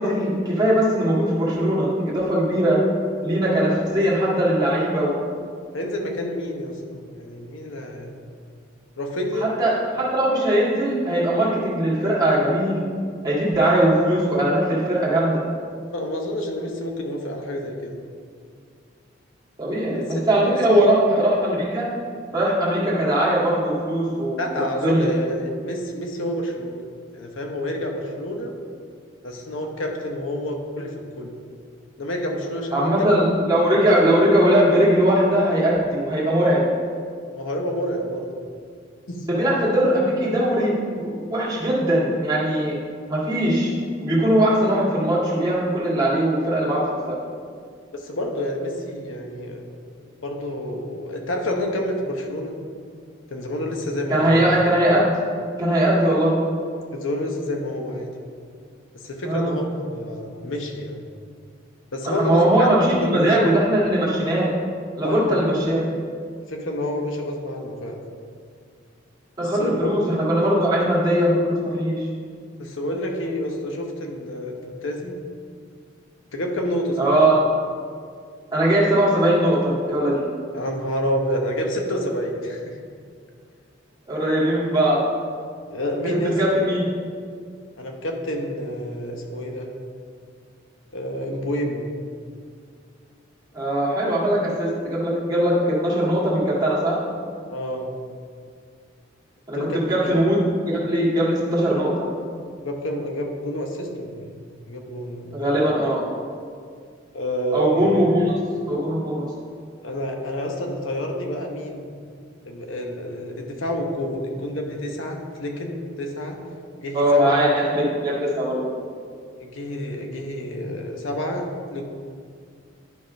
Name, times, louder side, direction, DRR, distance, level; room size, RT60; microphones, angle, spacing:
voice 1, 0.0-2.8 3.2-5.3 9.4-12.8 13.2-15.4 19.6-21.9 22.3-24.4 24.8-25.1 32.7-36.6 39.3-42.8 43.1-43.7 44.0-47.2 54.1-55.1 55.6-56.3 59.2-59.5 62.0-64.5 65.0-65.8 69.4-72.1 77.0-77.4 78.5-80.3 84.1-85.0 86.0-86.9 93.5-97.0 99.5-102.1 105.3-106.0 107.5-108.3 108.7-109.3 116.9-118.6, right 1 dB, 20° right, -7 dB, 2.0 m, -20 dB
voice 2, 3.6-4.0 5.7-8.1 9.0-9.5 15.9-18.0 19.7-20.0 20.7-20.9 24.4-26.8 27.1-28.5 29.2-31.4 32.0-33.1 37.4-38.4 39.1-39.3 47.9-49.6 50.2-52.6 53.3-54.5 56.9-58.1 58.9-61.0 61.9-62.7 63.0-63.4 65.0-65.6 66.5-68.0 69.4-69.7 72.6-75.1 76.3-77.2 80.5-82.7 85.7-86.4 87.8-89.7 90.9-91.9 97.5-97.9 99.5-100.1 102.6-105.4 107.1-107.9 109.8-111.9 112.4-116.4 116.8-117.3 119.4-121.4 121.7-121.8, equal, 85° left, 2 dB, 1.0 m, -28 dB
11.0 x 3.7 x 5.2 m, 2.1 s
head